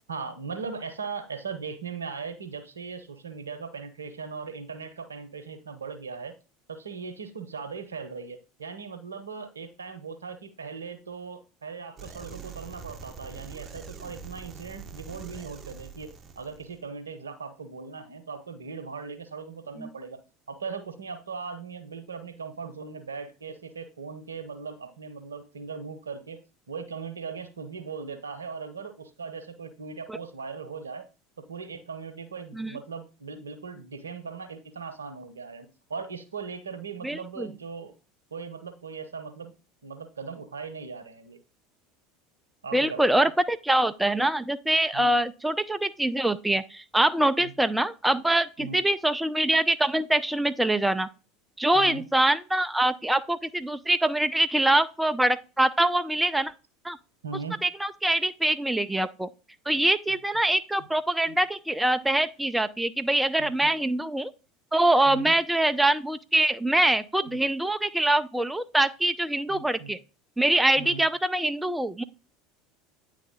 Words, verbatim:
हाँ, मतलब ऐसा ऐसा देखने में आया है कि जब से ये सोशल मीडिया का पेनिट्रेशन और इंटरनेट का पेनिट्रेशन इतना बढ़ गया है, तब से ये चीज़ कुछ ज़्यादा ही फैल रही है। यानी मतलब एक टाइम वो था कि पहले तो पहले आपको सड़कों को करना पड़ता था, यानी ऐसा है कि और इतना इंसिडेंट रिपोर्ट भी नहीं होते थे कि अगर किसी कम्युनिटी के खिलाफ आपको बोलना है तो आपको भीड़ भाड़ लेके सड़कों को करना पड़ेगा। अब तो ऐसा कुछ नहीं, अब तो आदमी बिल्कुल अपने कंफर्ट जोन में बैठ के सिर्फ एक फोन के मतलब अपने मतलब फिंगर मूव करके वही कम्युनिटी के अगेंस्ट कुछ भी बोल देता है। और अगर उसका जैसे कोई ट्वीट या पोस्ट वायरल हो जाए तो पूरी एक कम्युनिटी को एक हम्म, मतलब बिल, बिल्कुल डिफेम करना इ- इतना आसान हो गया है। और इसको लेकर भी मतलब बिल्कुल। जो कोई मतलब कोई ऐसा मतलब मतलब कदम उठाए नहीं जा रहे हैं ये। आप क्या बिल्कुल, लगता और है? पता है क्या होता है ना, जैसे हम्म। छोटी छोटी चीजें होती हैं। आप नोटिस हम्म। करना, अब अ, किसी हम्म। भी सोशल मीडिया के कमेंट सेक्शन में चले जाना। जो हम्म। इंसान ना आ, कि आपको किसी दूसरी कम्युनिटी के खिलाफ भड़काता हुआ मिलेगा ना ना, उसको हम्म। देखना, उसकी आईडी फेक मिलेगी आपको। तो ये चीजें ना एक प्रोपेगेंडा के खि- अ, तहत की जाती है कि भाई अगर मैं हिंदू हूँ तो अ, हम्म। मैं जो है जानबूझ के मैं खुद हिंदुओं के खिलाफ बोलूं ताकि जो हिंदू हम्म। भड़के। मेरी आईडी, हम्म। क्या पता मैं हिंदू हूँ,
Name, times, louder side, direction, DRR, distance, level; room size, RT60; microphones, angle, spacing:
voice 1, 0.1-6.3 6.7-16.1 16.4-20.2 20.5-26.4 26.7-31.1 31.4-37.9 38.3-39.5 39.8-41.4 42.6-43.2 44.9-45.1 47.4-47.5 48.6-48.8 51.7-52.0 57.2-57.6 60.1-60.2 60.8-60.9 61.3-61.4 63.4-63.7 65.1-65.3 67.3-67.4 69.5-69.9 70.8-71.0, right 5 dB, 80° right, 10 dB, 0.8 m, -39 dB
sound 1, 12.0-16.8, right 5 dB, 30° right, 0.7 m, -43 dB
voice 2, 37.0-37.5 42.7-51.1 51.6-56.5 56.8-57.0 57.6-59.3 59.7-64.3 64.7-70.0 70.4-72.0, right 1 dB, 5° right, 10 dB, 0.4 m, -24 dB
9.0 x 3.3 x 3.9 m, 0.34 s
figure-of-eight pair, 75°, 0 cm